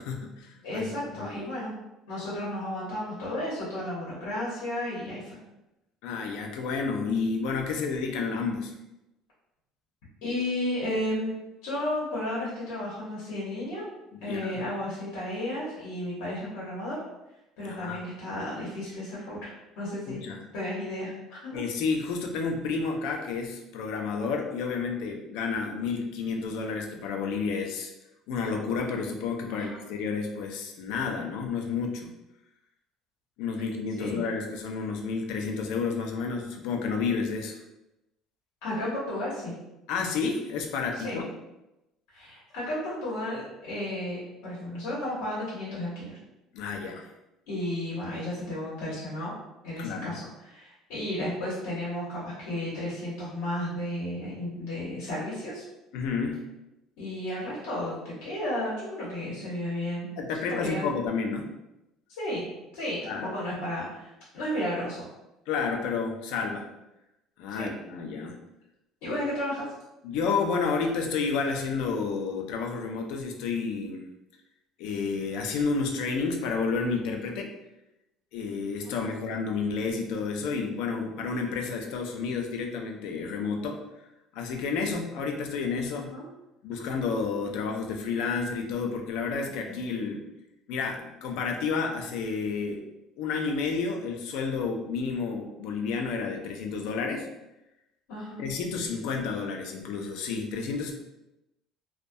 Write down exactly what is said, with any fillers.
Exacto, y bueno, nosotros nos aguantamos todo eso, toda la burocracia y ahí fue. Ah, ya, qué bueno. Y bueno, ¿a qué se dedican ambos? Y em, yo por ahora estoy trabajando así en línea, eh, Ya. hago así tareas y mi pareja es programador, pero también Ah, está difícil ese rubro. No sé si pucha. tenés idea. Eh, sí, justo tengo un primo acá que es programador y obviamente gana mil quinientos dólares, que para Bolivia es una locura, pero supongo que para el exterior es pues nada, ¿no? No es mucho. Unos mil quinientos Sí, dólares que son unos mil trescientos euros más o menos. Supongo que no vives de eso. acá en Portugal sí. Ah, sí, es barato. Sí, acá en Portugal, eh, por ejemplo, nosotros estamos pagando quinientos de alquiler Ah, ya, y bueno, ahí ya se te va un tercio, ¿no? En ese claro. caso. Y después tenemos capaz que trescientos más de, de servicios Ujú. y el resto te queda. Yo creo que se vive bien, Te súper aprietas un bien. poco también, ¿no? Sí, sí, Claro, tampoco no es para, no es milagroso. claro, pero salva. Ah, Sí. ya, ya. ¿Y vos de qué trabajas? Yo, bueno, ahorita estoy igual haciendo trabajos remotos y estoy eh, haciendo unos trainings para volverme intérprete. Eh, he estado mejorando mi inglés y todo eso y bueno, para una empresa de Estados Unidos directamente remoto. Así que en eso, ahorita estoy en eso, Ajá. buscando trabajos de freelancer y todo, porque la verdad es que aquí, el, mira, comparativa, hace un año y medio el sueldo mínimo boliviano era de trescientos dólares. Ajá. trescientos cincuenta dólares incluso, sí, trescientos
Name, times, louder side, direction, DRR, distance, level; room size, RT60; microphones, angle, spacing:
voice 1, 0.0-0.9 1.2-1.3 6.0-8.7 14.1-14.6 17.6-18.1 20.1-20.4 21.5-27.9 28.3-32.1 33.4-37.6 39.9-41.3 46.5-47.1 49.8-50.2 55.9-56.4 60.2-61.5 63.1-63.3 65.5-66.7 67.4-68.4 70.0-74.1 74.8-77.5 78.3-83.8 84.3-86.1 86.6-90.2 90.7-92.8 93.2-97.3 98.4-100.9, left 5 dB, 70° left, 3 dB, 0.4 m, -30 dB
voice 2, 0.6-1.7 2.1-5.4 10.2-11.4 11.6-13.8 14.2-17.0 17.6-21.6 29.5-29.8 34.0-34.2 38.6-39.5 41.0-41.2 42.1-46.2 47.5-49.3 49.6-55.6 57.0-60.1 60.5-60.9 62.2-62.5 62.7-65.0 67.5-67.7 69.0-69.6 78.9-79.2 86.1-86.3 89.7-89.8 98.1-98.4, left 1 dB, 90° left, -6 dB, 0.9 m, -33 dB
2.2 x 2.1 x 2.6 m, 0.94 s
cardioid pair, 160°, 0 cm